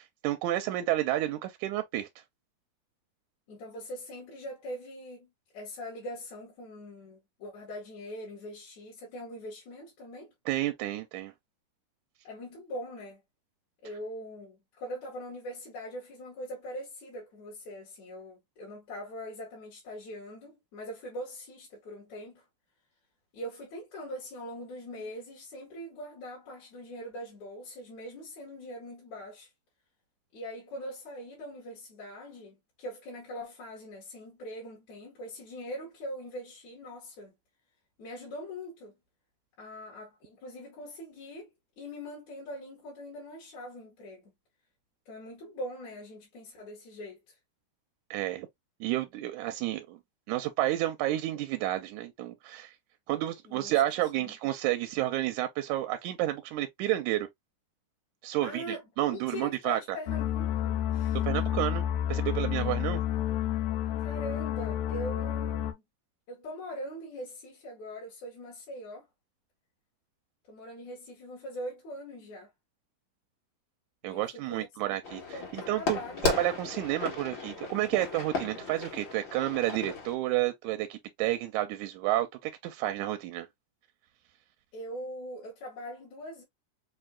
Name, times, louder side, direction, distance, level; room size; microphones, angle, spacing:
voice 1, 0.0-2.1 10.5-11.3 48.1-48.5 48.8-50.0 50.3-52.7 53.1-57.3 58.2-59.8 61.2-61.8 62.1-63.0 74.0-75.2 75.5-83.5, right 14 dB, 80° right, 1.8 m, -30 dB
voice 2, 3.5-10.3 12.2-13.2 13.8-22.5 23.3-29.5 30.3-37.3 38.0-39.0 39.6-44.3 45.1-47.4 53.4-53.7 54.2-54.4 58.4-61.6 64.0-65.8 66.3-69.1 70.5-72.5 74.0-75.0 75.3-76.3 84.7-86.4, equal, 65° left, 2.9 m, -42 dB
sound 1, 60.1-65.7, left 10 dB, 80° left, 1.7 m, -30 dB
sound 2, 75.0-80.1, left 4 dB, 45° left, 1.9 m, -35 dB
6.1 x 2.4 x 2.3 m
omnidirectional pair, 3.7 m